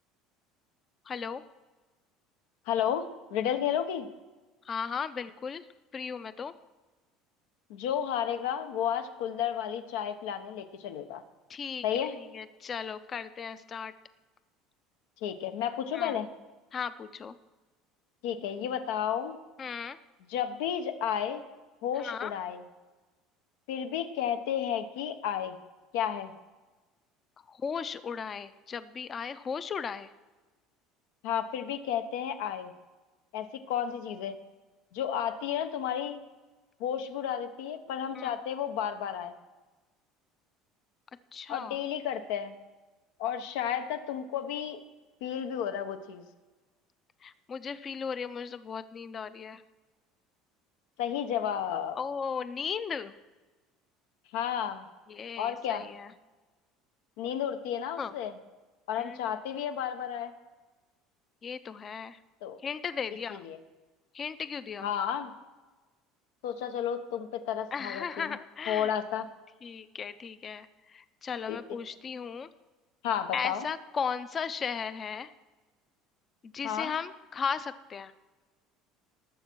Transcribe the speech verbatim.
Hello. Hello. Riddle खेलोगी? हाँ हाँ बिल्कुल। फ्री हूँ मैं तो। जो हारेगा वो आज कुल्हड़ वाली चाय पिलाने लेके चलेगा। ठीक सही है है। ठीक है, चलो करते हैं स्टार्ट। ठीक है, मैं पूछूं हम्म। पहले। हाँ पूछो। ठीक है, ये बताओ। हम्म। जब भी ज- आए होश हाँ। उड़ाए, फिर भी कहते हैं कि आए। क्या है? होश उड़ाए, जब भी आए होश उड़ाए। हाँ, फिर भी कहते हैं आए। ऐसी कौन सी चीज है जो आती है ना तुम्हारी, होश भी उड़ा देती है, पर हम हम्म। चाहते हैं वो बार बार आए अच्छा। और डेली करते हैं। और शायद ना तुमको भी फील भी हो रहा है वो चीज। मुझे फील हो रही है, मुझे तो बहुत नींद आ रही है। सही जवाब। ओ नींद। हाँ। ये और क्या? सही है। नींद उड़ती है ना हाँ। उससे, और हम हम्म। चाहते भी हैं बार बार आए। ये तो है। तो हिंट दे दिया। इसीलिए। हिंट क्यों दिया? हाँ, सोचा चलो तुम पे तरस खा जाती हूँ थोड़ा सा। ठीक है ठीक है। चलो मैं ठीक है। पूछती हूँ। हाँ बताओ। ऐसा कौन सा शहर है जिसे हम हाँ। खा सकते हैं?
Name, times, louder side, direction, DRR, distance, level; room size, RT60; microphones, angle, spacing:
voice 1, 1.0-1.4 4.6-5.7 5.9-6.5 11.5-11.9 12.2-13.9 15.9-16.2 16.7-17.4 19.6-20.0 22.0-22.3 27.5-30.1 38.1-38.4 41.3-41.8 47.2-49.6 51.9-53.1 55.1-56.1 58.0-58.1 59.0-59.2 61.4-62.2 62.6-63.4 64.1-64.9 67.7-68.9 69.6-72.5 73.3-75.3 76.4-78.1, left 6 dB, 25° left, 14 dB, 0.6 m, -36 dB
voice 2, 2.7-4.1 7.7-11.2 11.8-12.2 15.2-16.3 18.2-19.4 20.3-21.4 21.8-22.6 23.7-25.6 25.9-26.3 31.2-32.7 33.3-34.4 34.9-36.2 36.8-39.3 41.5-42.5 43.2-44.8 45.2-46.2 51.0-52.0 54.3-54.9 55.4-55.9 57.2-58.3 58.9-60.3 62.4-62.6 63.3-63.6 64.8-65.3 66.4-68.3 68.7-69.2 71.5-71.6 73.0-73.7 76.6-76.9, left 9 dB, 80° left, 8 dB, 1.1 m, -32 dB
19.5 x 7.3 x 4.6 m, 1.2 s
cardioid pair, 155°, 0 cm